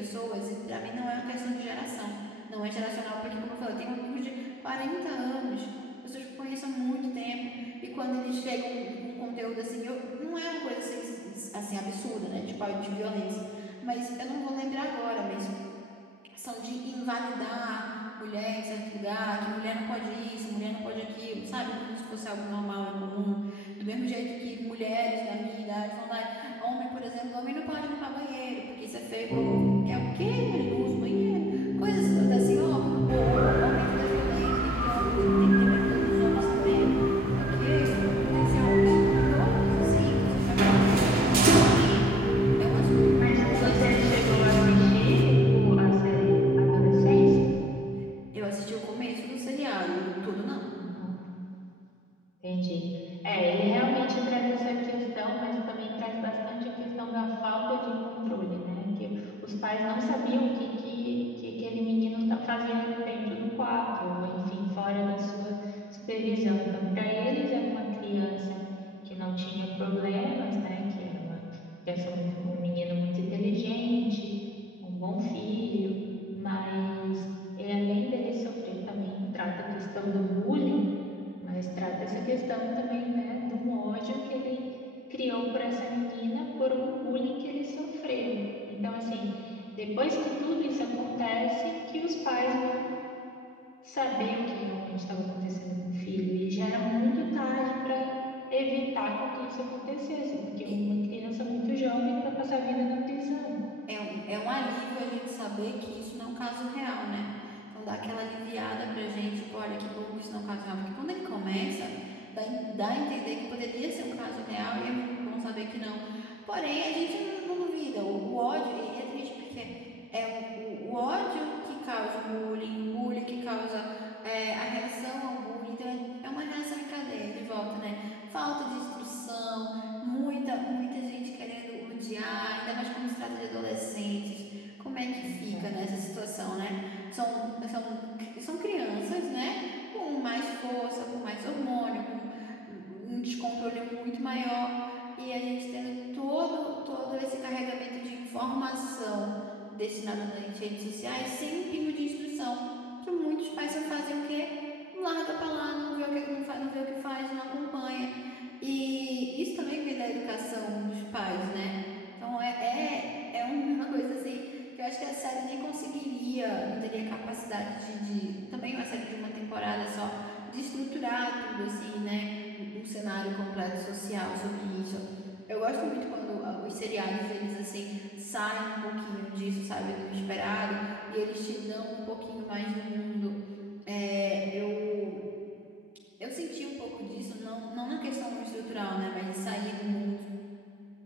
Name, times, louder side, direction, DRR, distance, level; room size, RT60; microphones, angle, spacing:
voice 1, 0.0-5.7 6.0-15.5 16.3-39.0 39.3-42.1 42.6-44.4 48.3-50.6 99.6-100.0 100.6-100.8 103.9-119.7 120.1-149.3 149.7-152.6 153.1-154.5 154.9-161.7 162.2-163.0 163.3-175.0 175.5-183.3 183.9-185.2 186.2-190.2, equal, 10° right, -6 dB, 3.8 m, -34 dB
sound 1, 29.3-47.5, equal, 20° left, 3.7 m, -25 dB
sound 2, 33.1-45.2, right 1 dB, 45° right, 2.6 m, -29 dB
voice 2, 43.2-47.5 50.8-51.1 52.4-52.9 53.2-68.5 69.0-71.5 71.9-74.3 74.8-75.9 76.3-77.2 77.6-80.8 81.4-84.6 85.1-88.4 88.7-92.9 93.8-98.1 98.5-103.6 119.6-119.7 135.2-135.7, left 1 dB, 45° left, -2 dB, 4.6 m, -31 dB
17.5 x 15.5 x 10.0 m, 2.6 s
head